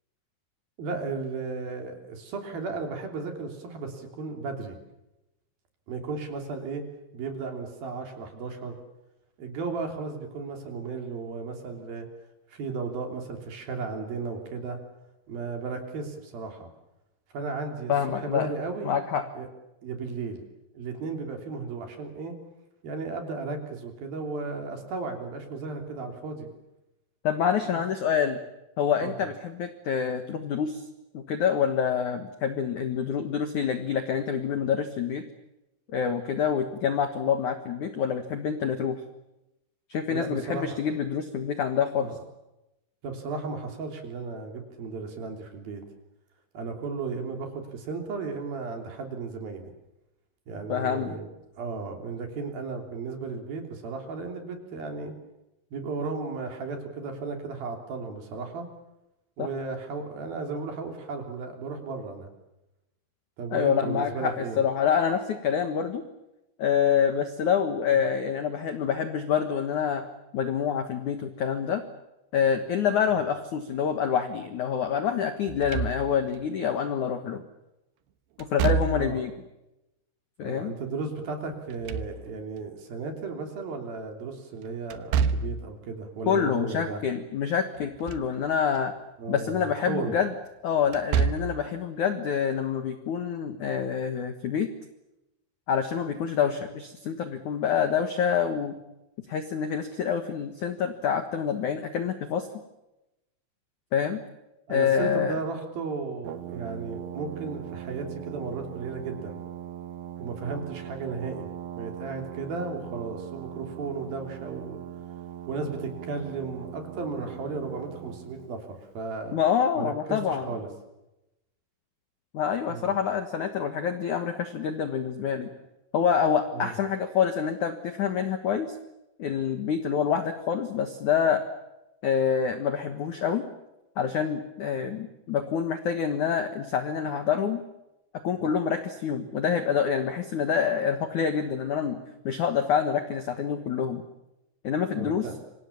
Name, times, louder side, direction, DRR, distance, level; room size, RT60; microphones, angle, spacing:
voice 1, 0.8-4.8 5.9-6.8 7.1-8.8 9.4-12.1 12.5-14.8 15.3-16.7 17.3-19.0 19.3-19.5 19.8-20.4 20.7-22.4 22.8-26.5 27.7-27.8 29.0-29.1 40.1-40.8 42.0-42.2 43.0-45.8 46.5-49.7 50.5-51.3 51.6-55.1 55.7-58.7 59.4-62.3 63.4-64.6 78.9-79.2 80.4-87.0 89.2-90.1 104.7-109.4 110.2-111.5 111.8-114.8 115.5-119.4 119.7-120.7 122.7-122.9 126.5-126.7 144.9-145.4, right 4 dB, 50° right, 4 dB, 4.6 m, -35 dB
voice 2, 17.9-18.5 18.8-19.2 27.2-28.4 28.8-30.8 31.1-35.2 35.9-39.0 39.9-42.1 50.7-51.2 59.4-59.5 63.5-66.0 66.6-70.0 70.3-71.8 72.3-77.4 78.4-79.3 80.4-80.8 86.3-88.9 89.3-90.3 90.6-94.7 95.7-98.8 99.3-102.5 103.9-104.2 104.7-105.4 119.3-120.5 122.3-125.5 125.9-128.8 129.2-131.4 132.0-133.5 134.0-137.6 138.2-142.0 142.2-144.0 144.6-145.3, left 7 dB, 70° left, 8 dB, 1.8 m, -26 dB
Slam / Thump thud, 75.5-76.4 78.4-79.3 81.5-82.6 84.9-85.7 87.8-88.4 88.7-88.8 90.9-91.7, right 6 dB, 70° right, 2.6 m, -28 dB
Brass instrument, 106.2-118.5, right 12 dB, 85° right, 4.3 m, -40 dB
28.5 x 25.5 x 7.2 m, 0.94 s
omnidirectional pair, 5.8 m